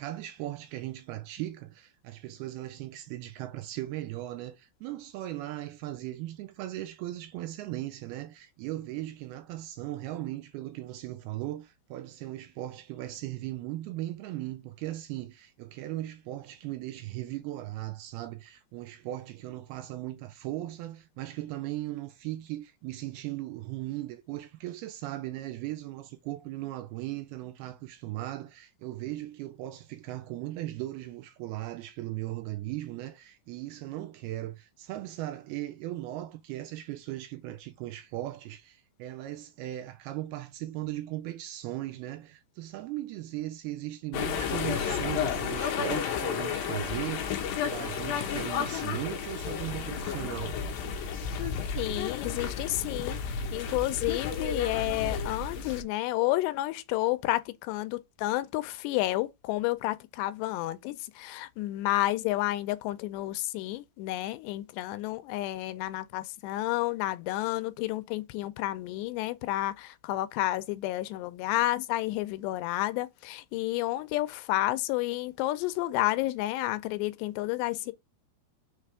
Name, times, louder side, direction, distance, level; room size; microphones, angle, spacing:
voice 1, 0.0-50.6, right 15 dB, 80° right, 2.3 m, -38 dB
sound 1, 44.1-55.8, left 7 dB, 70° left, 2.4 m, -32 dB
voice 2, 51.6-77.9, left 17 dB, 90° left, 2.8 m, -31 dB
6.5 x 3.3 x 4.8 m
omnidirectional pair, 4.9 m